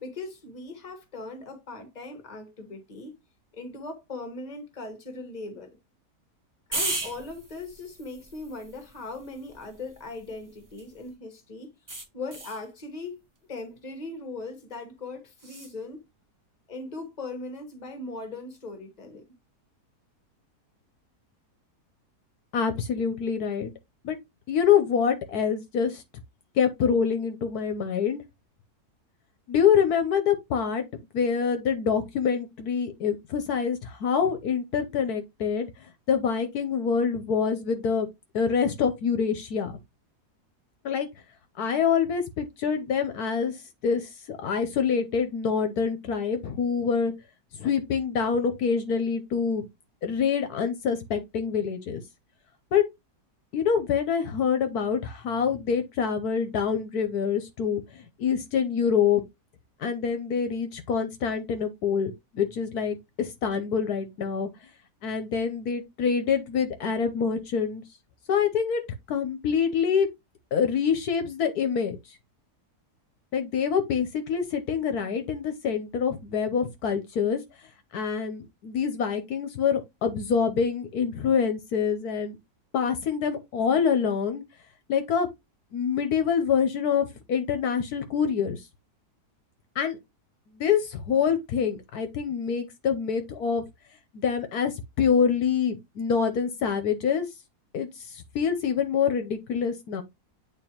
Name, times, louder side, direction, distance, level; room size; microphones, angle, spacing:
voice 1, 0.0-3.1 3.5-5.8 6.7-11.7 12.1-13.2 13.5-16.0 16.7-19.2, left 3 dB, 25° left, 1.4 m, -39 dB
Air pressurising, 6.7-11.1 11.9-12.7 15.4-15.7, right 2 dB, 25° right, 0.4 m, -37 dB
voice 2, 22.5-23.7 24.0-24.2 24.5-26.0 26.6-28.2 29.5-30.8 31.1-35.7 36.1-38.1 38.3-39.7 40.8-41.1 41.6-43.6 43.8-47.1 47.6-49.6 50.0-52.0 52.7-52.9 53.5-59.2 59.8-64.5 65.0-67.8 68.3-68.8 69.1-70.1 70.5-72.2 73.3-77.4 77.9-82.4 82.7-84.4 84.9-85.3 85.7-88.6 89.7-90.0 90.5-93.6 94.1-97.3 97.7-100.0, left 7 dB, 75° left, 1.3 m, -26 dB
8.8 x 3.8 x 2.9 m
omnidirectional pair, 1.7 m